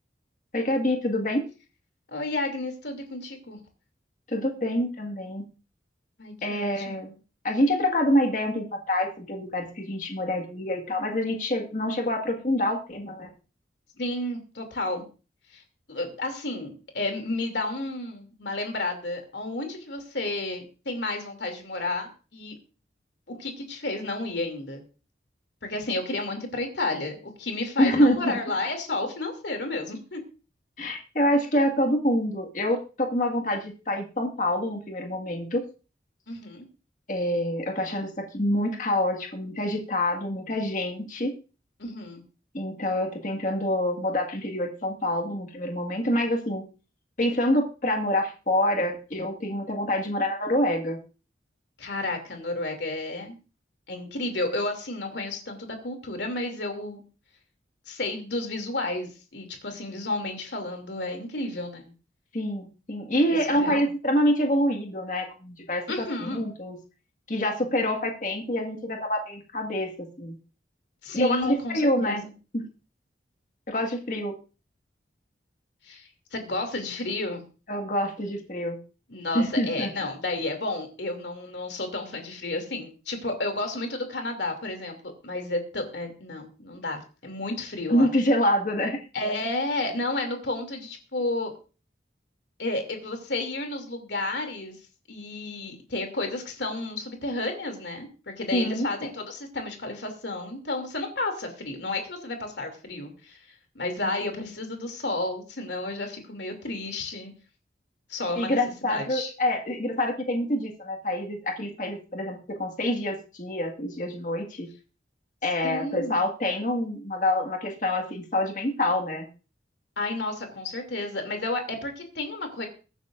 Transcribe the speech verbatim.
Oi, Gabi, tudo bem? Oi, Agnes, tudo e contigo? Tudo bem também. Ai, que ótimo. É, a gente tinha trocado uma ideia um tempo atrás sobre os lugares que a gente moraria e tal, mas a gente che- não chegou a aprofundar o tema, né? Sim, total. Assim, é, me dá um- uma lembrada. Onde que você tem mais vontade de morar e o que que te fez não ir ainda? Porque assim, eu queria muito ir para Itália. O que me faz não morar lá é só o financeiro mesmo. Eu acho que é todo mundo. Eu tô com uma vontade de sair de São Paulo no primeiro momento. Uhum. É, eu tô achando isso aqui muito caótico, muito agitado, muita gente. Uhum. Então, eu tô tentando mudar para o interior de São Paulo no primeiro momento, mas assim, pensando para morar fora, eu tenho muita vontade de morar na Noruega. Caraca, a Noruega é, é incrível. Eu, assim, não conheço tanto da cultura, mas eu sei dos visuais. E, tipo assim, visualmente falando, é incrível, né? Sim, sim. É E é um país surreal. extremamente evoluído, né? Com diversos Uhum. assuntos, que já superou faz tempo e a gente ainda tá batendo cabeça, assim. E eu gosto Sim, de com frio, certeza. né? Eu gosto de frio. Você gosta de frio? Eu gosto de frio. Nossa, é, não, daí é bom. Eu não, não sou tão fã de frio assim. Tipo, eu gosto muito do Canadá, por exemplo, mas é, tão- é não, não dá. É muito frio lá. Muito gelado, né? É, não, é no ponto de, tipo, é, é você ir nos lugares e ter coisas que são subterrâneas, né? Porque daí eles Sim, fazem todo o sistema de qualificação, então você não passa frio. Não é que você vai passar frio, mas ai, eu preciso do sol, senão eu já fico meio triste. Só uma engraçado, necessidade. é, engraçado que tem muito disso, né? Países, aqueles países, por exemplo, que ficam seis dias dia, seis dias de noite, é, o Sim. pessoal tem um- uma, gal- uma questão assim de saúde mental, né? Ai, nossa, com certeza. Mas eu, é porque tem uma coisa.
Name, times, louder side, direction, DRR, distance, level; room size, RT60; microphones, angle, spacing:
voice 1, 0.5-1.5 4.3-5.4 6.4-7.1 7.4-13.3 27.8-28.4 30.8-35.6 37.1-41.3 42.5-46.7 47.2-51.0 62.3-66.8 67.3-70.4 71.1-72.2 72.5-72.7 73.7-74.4 77.7-78.8 79.3-80.1 87.9-89.0 98.5-98.9 104.0-104.1 108.4-114.7 115.4-119.3, left 1 dB, 45° left, 3 dB, 1.8 m, -26 dB
voice 2, 2.1-3.6 6.2-7.0 14.0-15.0 15.5-15.6 15.9-22.5 23.3-24.8 25.6-30.2 36.3-36.7 41.8-42.2 51.8-53.4 53.9-57.0 57.9-61.9 63.5-63.9 65.9-66.4 71.0-72.2 75.8-77.4 79.1-88.1 89.1-91.5 92.6-94.8 95.1-103.4 103.7-107.3 108.1-109.3 115.6-116.2 120.0-122.7, left 2 dB, 70° left, 5 dB, 2.7 m, -32 dB
22.0 x 9.0 x 2.5 m, 0.34 s
head